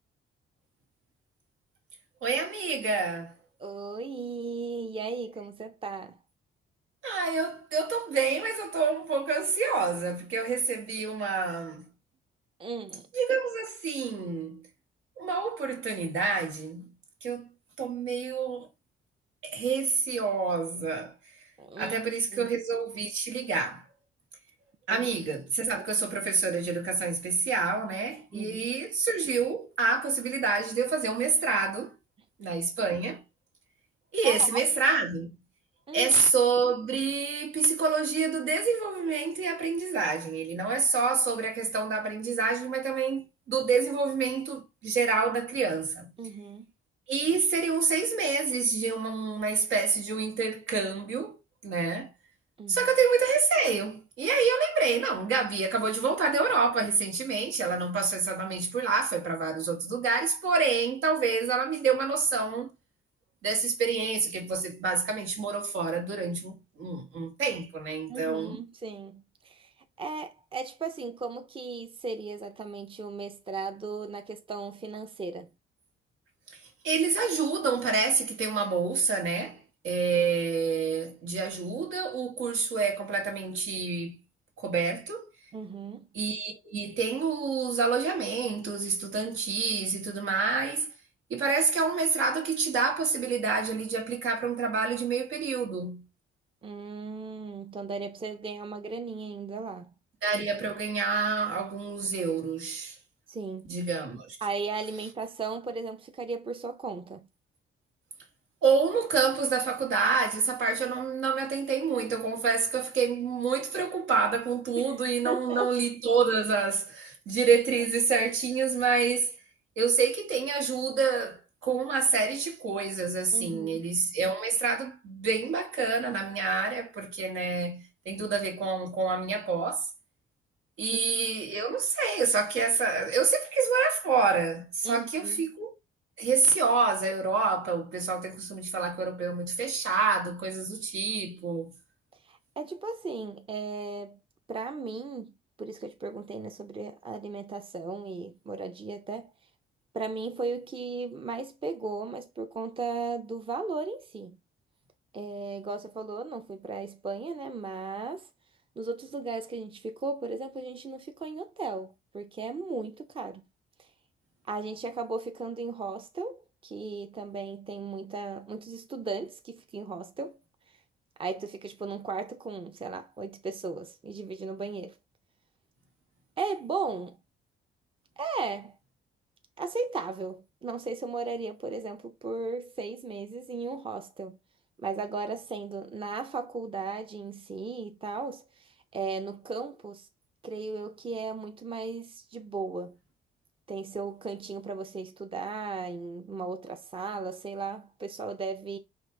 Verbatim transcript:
Oi, amiga. Oi, e aí, como você tá? Ah, eu, eu tô bem, mas eu tô um pouco ansiosa, porque eu recebi uma, Hum, digamos assim, uma oportunidade que eu tô meio receosa. Até hum, por isso que eu hum. resolvi te ligar. Amiga, você sabe que eu sou professora de educação especial, né? Uhum. E surgiu a possibilidade de eu fazer um mestrado na Espanha. E esse Ó, mestrado é hum, sobre psicologia do desenvolvimento e aprendizagem. Ele não é só sobre a questão da aprendizagem, mas também do desenvolvimento geral da criança. uhum, E seriam seis meses de uma, uma espécie de um intercâmbio, né? Só que eu uhum. tenho muito receio. E aí eu lembrei, não, Gabi acabou de voltar da Europa recentemente, ela não passou exatamente por lá, foi para vários outros lugares, porém, talvez ela me dê uma noção dessa experiência, que você basicamente morou fora durante um, um, um tempo, né? Então, Uhum, sim. É, é tipo assim, como que seria exatamente o mestrado na questão financeira? eles ajudam, parece que tem uma bolsa, né? É, de ajuda, o curso é completamente coberto Uhum, e, e tem os alojamentos estudantis e tudo mais. E parece que é um mestrado que te dá a possibilidade ali de aplicar para um trabalho de meio período. hum, então daria pra você ganhar uma graninha ainda lá. Daria para eu ganhar alguns euros, Sim. digamos. Aí a alimentação, por exemplo, ficaria por sua conta. Ou no campus da faculdade, essa parte eu não, não me atentei muito. Eu confesso que eu fiquei muito preocupada com tudo e não, não li todas as diretrizes certinhas, mas eu sei que tem ajuda com uma série de coisas, assim. Uhum, Eles é um mestrado bem bacana na minha área, porque né, tem tudo a ver com, com a minha pós. E eu não sei, só que essa. Eu sempre quis morar fora, só que eu uhum, fico receosa. A Europa, o pessoal tem costume de falar que o europeu é muito fechado, coisas do tipo. É tipo assim, é, para mim, por isso que eu te perguntei, né, sobre a alimentação e moradia até, pra mim foi o que mais pegou, mas por conta do valor em si. É, igual você falou, não fui pra Espanha, né, mas nos outros lugares que a gente ficou, por exemplo, a gente não ficou em hotel, porque é muito caro. A gente acabou ficando em hostel, que também tem muita, muitos estudantes que ficam em hostel. Aí tu fica, tipo, num quarto com, sei lá, oito pessoas e divide no banheiro. É bom, é aceitável. Não sei se eu moraria, por exemplo, por seis meses em um hostel. Mas agora, sendo na faculdade em si e tal, é, no campus, creio eu que é muito mais de boa. Tem seu cantinho para você estudar, em uma outra sala, sei lá. O pessoal deve.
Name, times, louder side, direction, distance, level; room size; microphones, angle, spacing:
voice 1, 2.2-3.3 7.0-11.9 13.1-14.6 15.2-16.9 17.2-17.5 17.8-18.7 19.4-21.1 21.8-23.8 24.9-31.9 32.4-33.2 34.1-35.3 35.9-46.1 47.1-51.4 51.6-52.1 52.7-62.7 63.4-68.6 76.8-84.2 84.6-85.3 86.1-90.9 91.3-96.0 100.2-102.9 103.7-104.4 108.6-119.3 119.8-129.9 130.8-135.7 136.2-141.7, right 5 dB, 85° right, 1.7 m, -27 dB
voice 2, 3.6-6.2 12.6-13.1 21.6-22.5 24.9-25.1 28.3-28.7 34.2-34.6 35.9-36.2 46.2-46.7 52.6-52.9 68.1-69.7 70.0-75.5 85.5-86.1 96.6-99.9 103.3-103.7 104.4-107.3 114.8-115.0 115.2-115.7 123.3-123.8 130.8-131.0 134.8-135.4 142.2-144.2 144.5-145.3 145.6-149.3 149.9-154.4 155.1-158.3 158.8-163.4 163.8-163.9 164.5-170.4 171.2-175.0 176.4-177.2 178.2-178.7 179.6-184.4 184.8-190.1 190.4-193.0 193.7-198.8, right 4 dB, 25° right, 0.6 m, -36 dB
4.4 x 2.5 x 4.5 m
cardioid pair, 90°, 20 cm